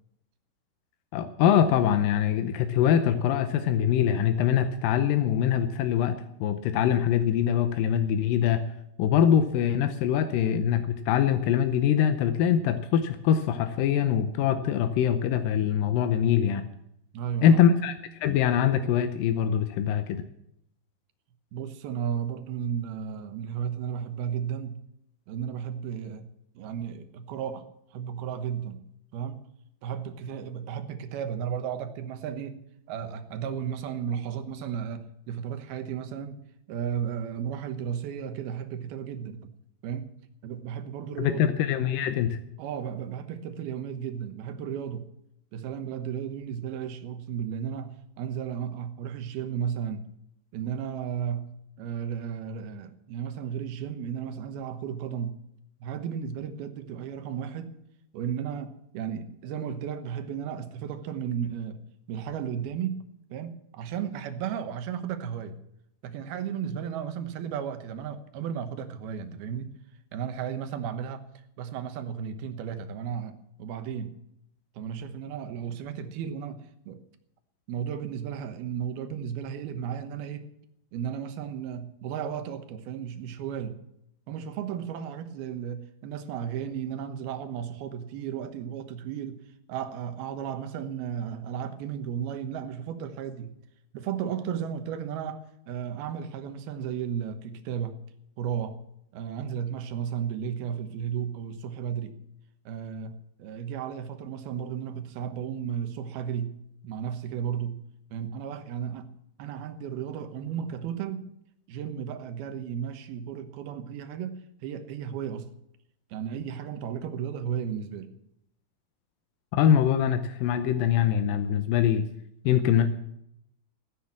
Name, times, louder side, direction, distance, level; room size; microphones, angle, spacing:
voice 1, 1.1-8.6 9.0-16.7 17.4-17.9 18.2-20.2 41.2-42.4 119.5-122.1 122.4-122.9, left 9 dB, 75° left, 2.1 m, -23 dB
voice 2, 17.1-17.6 21.5-24.8 25.3-26.3 26.6-28.8 29.1-29.4 29.8-32.6 32.9-36.4 36.7-39.5 39.8-40.1 40.4-41.4 42.6-45.0 45.5-50.1 50.5-51.5 51.8-55.4 55.8-57.8 58.1-61.8 62.1-65.6 66.0-69.7 70.1-71.3 71.6-74.1 74.8-77.0 77.7-80.5 80.9-83.8 84.3-89.4 89.7-93.5 93.9-98.0 98.4-98.8 99.1-102.2 102.7-106.5 106.8-107.8 108.1-109.1 109.4-111.3 111.7-115.5 116.1-118.1, right 8 dB, 70° right, 2.9 m, -34 dB
16.5 x 10.0 x 7.4 m
omnidirectional pair, 4.8 m